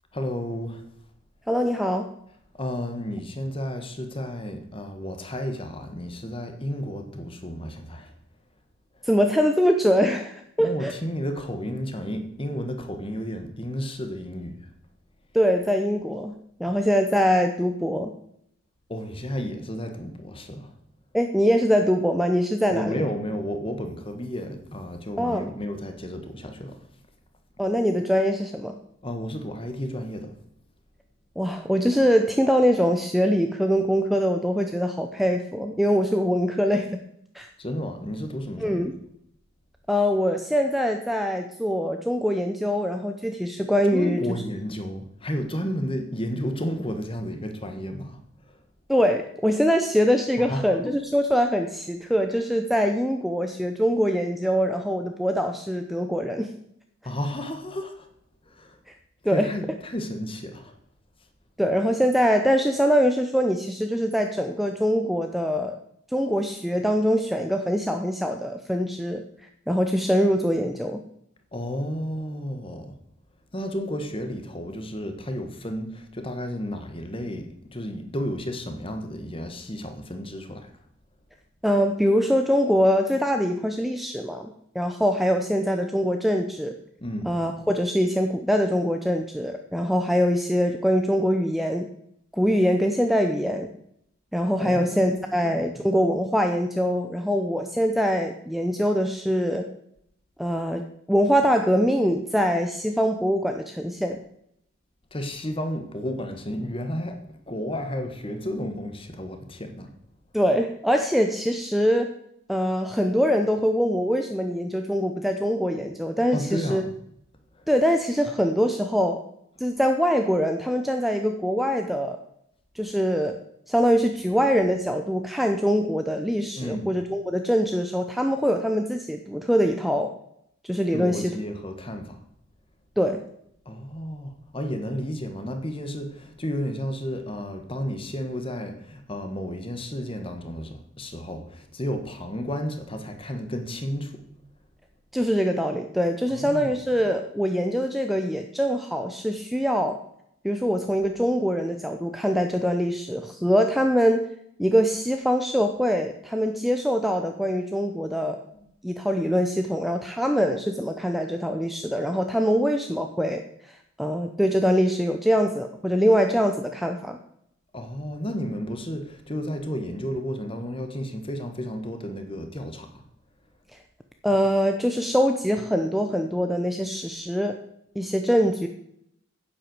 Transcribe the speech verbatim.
Hello，Hello，你好。呃，你现在是在呃，我猜一下啊，你是在英国读书吗？现在？怎么猜的这么准？因为我听你的口音，你讲英英文的口音有点英式的英语。对，在英国，然后现在在读博。哦，你现在也是在读博士啊？哎，你也是在读博吗？你是在我哪里？没有没有，我我本科毕业啊，就没有哦没有再接着读下去了。哦，那你的专业是什么？啊，我是读 I T 专业的。哇，我就是听到那种学理科跟工科的，我都会觉得好佩服，因为我是文科类的。真的吗？你是读什么专业的？嗯，呃，我现在在做中国研究，然后具体是关中国于就是研究，还有专门的研究中国的这样的一个专业吗？对，我现在学的是一个很，就是啊，说出来很奇特，就是在英国学中国研究，然后我的博导是德国人。啊，这也太对。太神奇了。对，然后现在，但是相当于是说，你其实就是在整个中国的中国学当中选一个很小很小的分支，然后去深入做研究。哦，那它中国学里头就是它有分，就大概是哪一类，就是都有些什么样子的一些细小的分支出来。嗯，比如说中国最大的一块是历史嘛，然后还有现在的中国政治，嗯，呃，或者是以前古代的中国政治，然后还有一些关于中国语言、古语言跟现代语言，然后还有现哦，在中国文化研究，然后我现在研究的是，呃，文化大革命在西方博物馆的呈现。在西方博物馆的声音，原来国外还有学这种东西的，我的天呐！对，而且其实呃，很多人都会问我为什么你研究中国不在中国研究，但是啊，对啊，其实对，但是其实很多时候就是在外国人，他们站在一个国外的，就是相当于是局外人的角度看中国的历史或者嗯，中国的政治的时候，他们会有他们自己独特的一套就是理论系统。逻辑和看法。对。哦，啊，也能理解嘛。那毕竟是就有点像是呃，当你陷入在呃某一件事件当中的时候时候，只有旁观者他才看得更清楚。就是这个道理，对，就是相当于哦，是我研究的这个也正好是需要，比如说我从一个中国人的角度看待这段历史，和他们一个西方社会他们接受到的关于中国的一套理论系统，然后他们是怎么看待这套历史的，然后他们为什么会呃对这段历史有这样子或者另外这样子的看法。哦，那你们不是就是在做研究的过程当中要进行非常非常多的那个调查？呃，就是收集很多很多的那些史实、一些证据。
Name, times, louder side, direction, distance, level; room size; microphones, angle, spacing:
voice 1, 0.1-0.8 2.6-8.1 10.6-14.7 18.9-20.7 22.7-26.8 29.0-30.4 37.6-38.9 43.8-48.6 50.4-50.9 57.0-58.1 58.4-58.8 59.3-60.7 71.5-73.0 73.5-80.7 87.0-87.3 94.6-95.6 105.1-109.9 116.3-116.9 117.5-117.7 126.6-127.0 130.9-132.2 133.6-144.2 146.3-146.8 167.7-173.0, equal, 25° left, 1.4 m, -32 dB
voice 2, 1.5-2.1 9.0-10.9 15.3-18.2 21.1-23.0 25.2-25.5 27.6-28.8 31.4-37.0 37.3-37.5 38.6-38.9 39.9-44.2 48.9-56.5 58.9-59.0 59.2-59.5 61.6-65.8 66.1-69.2 69.7-71.0 81.6-86.8 87.3-91.9 92.3-93.7 94.3-99.7 100.4-100.8 101.1-104.2 110.3-112.1 112.5-116.8 117.7-119.2 119.6-122.2 122.7-123.4 123.7-130.1 130.6-131.3 133.0-133.2 145.1-150.0 150.4-154.2 154.6-158.4 158.8-167.2 173.7-173.8 174.2-177.6 178.0-178.7, equal, ahead, 0.6 m, -23 dB
10.0 x 7.6 x 7.9 m
head